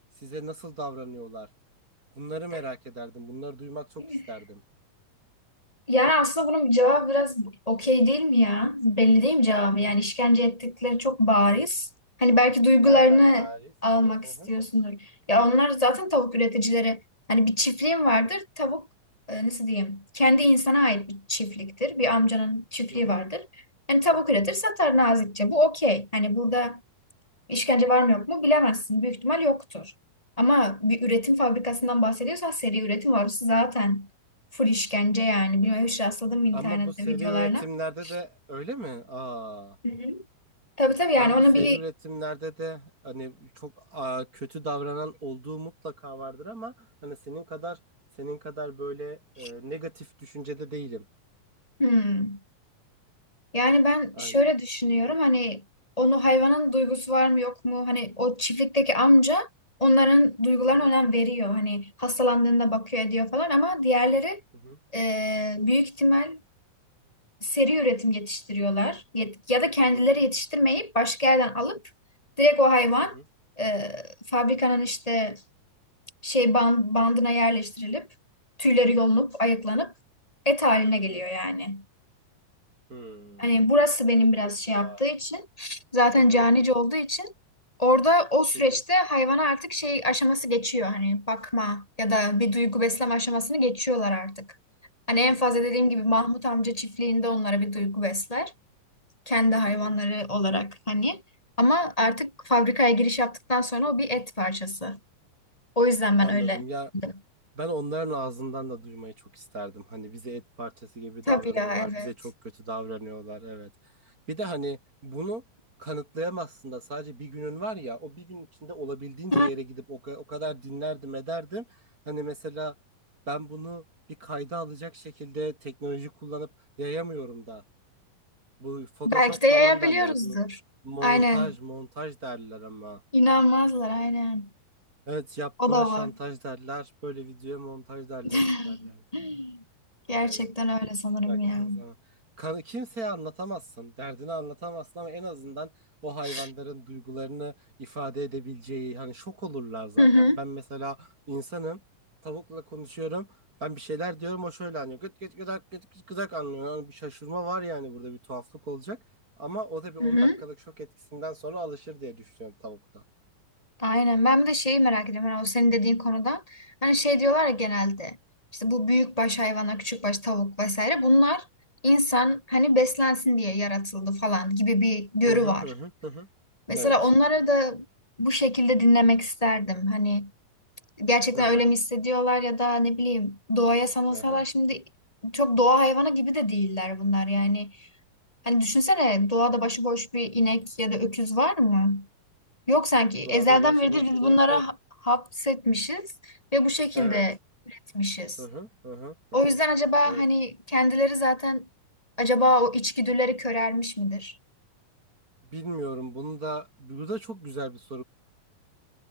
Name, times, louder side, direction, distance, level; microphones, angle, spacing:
voice 1, 0.2-1.5 2.2-4.6 12.8-13.6 14.0-14.5 22.9-23.2 36.5-39.8 41.2-46.7 47.0-47.8 48.2-51.0 54.2-54.4 60.6-60.9 64.6-64.8 69.9-70.2 73.1-73.2 81.1-81.2 82.9-83.6 84.8-85.0 86.1-86.5 88.7-88.8 95.3-95.6 95.9-96.0 99.7-100.0 106.2-106.9 107.6-113.7 114.3-115.4 115.8-121.8 122.1-122.8 123.3-123.8 124.2-126.5 126.8-127.6 128.6-130.4 130.8-133.0 135.1-138.8 140.2-140.5 141.2-141.9 142.4-145.7 146.0-151.8 152.2-153.3 153.6-159.0 159.4-163.0 175.3-176.3 176.7-177.0 181.3-181.7 184.1-184.5 193.3-194.6 197.0-197.2 198.4-199.6 200.1-200.3 205.5-208.0, right 2 dB, 25° right, 5.4 m, -36 dB
voice 2, 5.9-11.9 12.2-13.5 13.8-15.0 15.3-17.0 17.3-18.9 19.3-23.5 23.9-26.8 27.5-29.9 30.4-34.1 34.5-37.6 39.8-40.2 40.8-41.8 51.8-52.4 53.5-55.6 56.0-59.5 59.8-64.4 64.9-66.4 67.4-71.8 72.4-73.2 73.6-75.4 76.2-78.1 78.6-79.9 80.5-81.8 83.4-87.3 87.8-94.5 95.1-98.5 99.3-101.2 101.6-105.0 105.8-106.6 107.0-107.1 111.3-112.1 119.3-119.5 129.1-130.6 131.0-131.5 133.1-134.5 135.6-136.1 138.2-139.6 140.1-141.8 146.2-146.5 150.0-150.4 160.0-160.4 163.8-168.2 168.5-171.4 171.8-175.7 176.7-177.9 178.2-180.3 181.0-184.8 185.2-187.7 188.5-192.1 192.7-194.7 195.1-196.1 196.5-197.4 197.7-198.4 199.3-201.7 202.2-204.3, left 1 dB, 10° left, 5.2 m, -23 dB
omnidirectional pair, 4.0 m